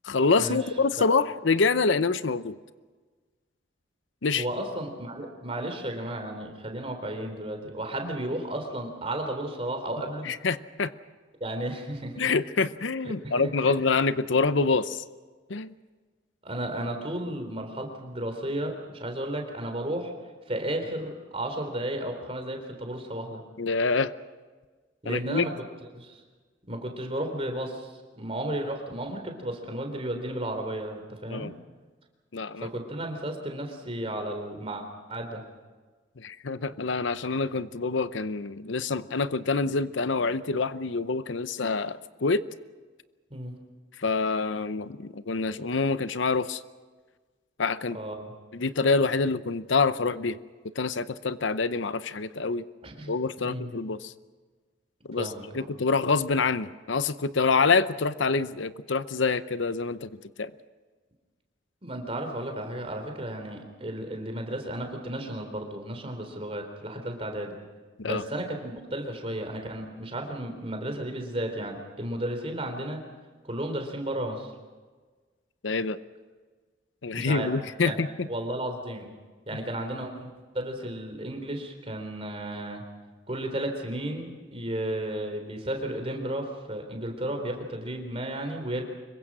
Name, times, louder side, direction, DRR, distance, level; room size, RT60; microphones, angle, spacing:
voice 1, 0.0-2.6 4.2-4.4 10.2-10.9 12.2-15.0 15.5-15.7 23.6-24.1 25.0-25.5 31.3-31.5 32.3-32.7 36.2-42.4 44.0-46.6 47.6-48.0 48.5-50.4 50.7-52.7 53.1-54.1 55.1-60.1 60.4-60.5 68.0-68.2 75.6-76.0 77.0-78.3, left 4 dB, 80° left, 14 dB, 0.8 m, -26 dB
voice 2, 4.3-10.3 11.4-12.3 13.1-13.7 16.4-20.1 20.5-23.4 25.0-25.5 25.9-26.2 26.7-31.5 32.6-35.4 43.3-43.5 47.9-48.3 52.8-53.7 55.1-55.7 61.8-67.5 68.0-73.0 73.4-74.5 77.1-77.5 77.8-78.0 78.3-79.1 79.5-82.8 83.3-88.8, right 1 dB, 30° right, 4 dB, 3.7 m, -33 dB
25.5 x 22.5 x 6.2 m, 1.4 s
head